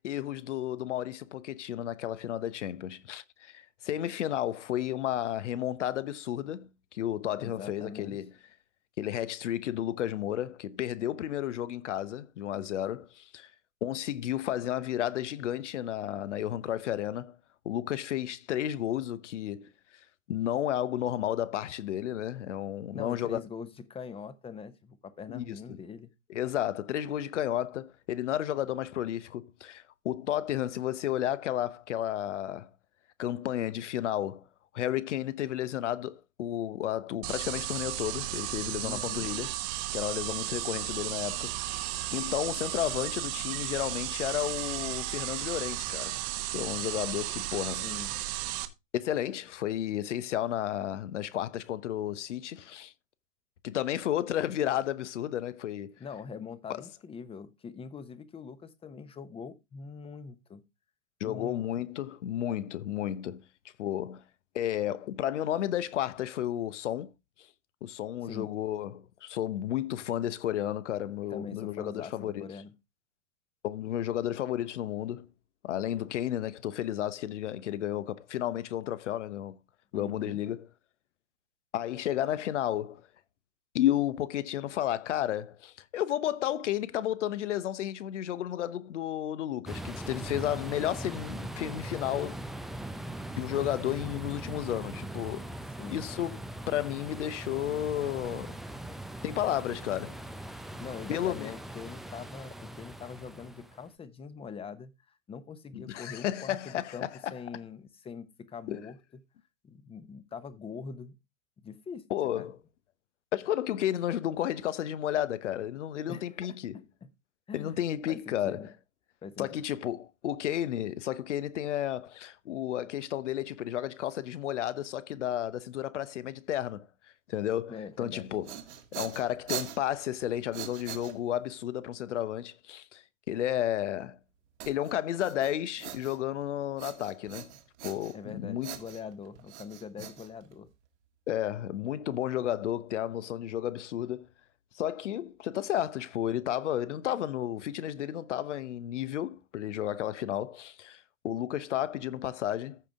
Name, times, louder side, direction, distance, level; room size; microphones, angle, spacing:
voice 1, 0.0-8.3 9.0-13.5 13.8-17.4 17.6-19.7 20.3-23.4 25.3-25.8 26.3-32.7 33.2-34.5 34.7-39.5 39.9-41.5 42.1-46.2 46.5-47.9 48.9-52.9 53.6-55.9 56.7-56.8 61.2-63.4 63.8-64.2 64.5-67.1 67.8-72.4 73.6-75.3 75.6-79.6 79.9-80.6 81.7-83.0 83.7-92.4 93.4-95.5 95.9-98.6 99.2-100.3 101.1-101.5 105.7-107.3 108.7-108.8 112.1-112.6 113.3-116.8 117.5-118.7 119.4-126.9 127.3-128.5 128.9-134.2 134.7-137.5 137.8-138.8 141.3-144.3 144.7-152.8, left 12 dB, 65° left, 1.0 m, -32 dB
voice 2, 7.4-8.2 22.9-26.1 38.8-39.3 47.8-48.1 56.0-60.6 61.2-61.8 68.2-68.5 71.3-72.7 79.9-80.4 95.8-96.0 100.8-107.1 107.3-109.0 109.6-111.2 111.6-112.0 112.4-112.5 116.1-116.6 117.0-117.1 117.5-117.8 118.1-118.7 119.2-119.6 127.7-128.3 138.1-140.7, left 6 dB, 15° left, 1.0 m, -43 dB
sound 1, 37.2-48.7, right 14 dB, 35° right, 1.1 m, -34 dB
sound 2, 89.7-103.9, right 1 dB, ahead, 0.5 m, -41 dB
sound 3, 128.1-131.5 134.6-136.4 136.8-138.3 138.6-140.9, right 11 dB, 60° right, 1.6 m, -43 dB
14.5 x 5.1 x 3.6 m
figure-of-eight pair, 105°, 39 cm